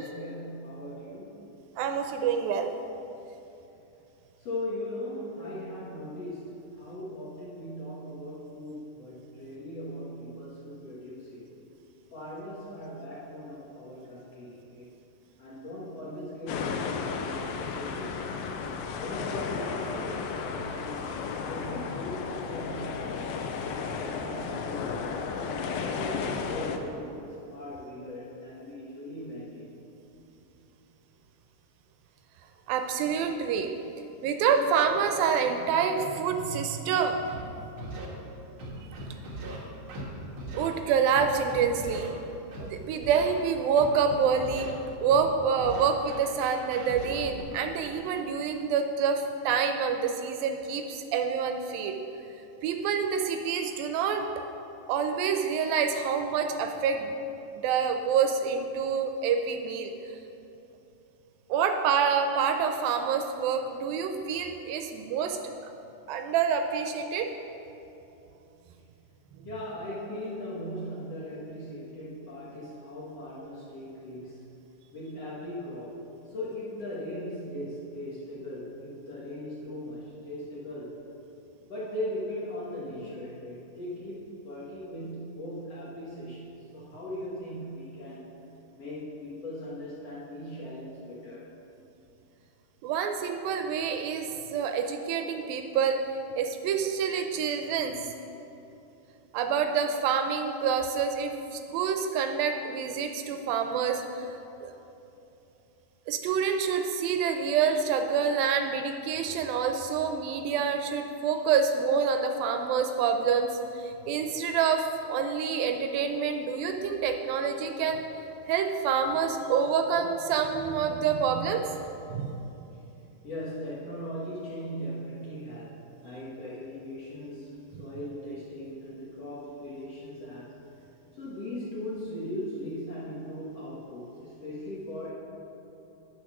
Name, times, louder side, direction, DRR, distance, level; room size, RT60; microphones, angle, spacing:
voice 1, 0.0-1.5 4.4-11.5 12.1-14.9 15.4-18.4 18.9-21.1 21.4-23.6 24.0-25.1 25.4-29.6 69.4-74.4 74.9-76.1 76.3-81.0 81.7-88.3 88.8-91.5 123.2-130.6 131.1-135.1, left 1 dB, 55° left, -7 dB, 1.9 m, -39 dB
voice 2, 1.8-2.7 32.7-33.7 34.2-37.2 40.6-42.2 42.6-44.7 45.0-52.0 52.6-54.3 54.9-57.1 57.5-59.9 61.5-65.4 66.1-67.3 92.8-98.0 99.3-104.3 104.6-104.7 106.1-118.0 118.5-121.9 122.1-122.4, right 6 dB, 80° right, 6 dB, 2.2 m, -27 dB
sound 1, 16.5-26.8, left 5 dB, 85° left, 2.4 m, -34 dB
Scratching (performance technique), 37.3-37.4 37.8-38.1 38.6-39.6 39.9-40.1 40.4-40.7 41.1-42.1 42.5-42.7 43.0-43.3 43.8-44.7 45.1-45.3 45.6-47.4, right 2 dB, 65° right, 1.3 m, -39 dB
9.8 x 6.2 x 5.9 m, 3.0 s
omnidirectional pair, 4.3 m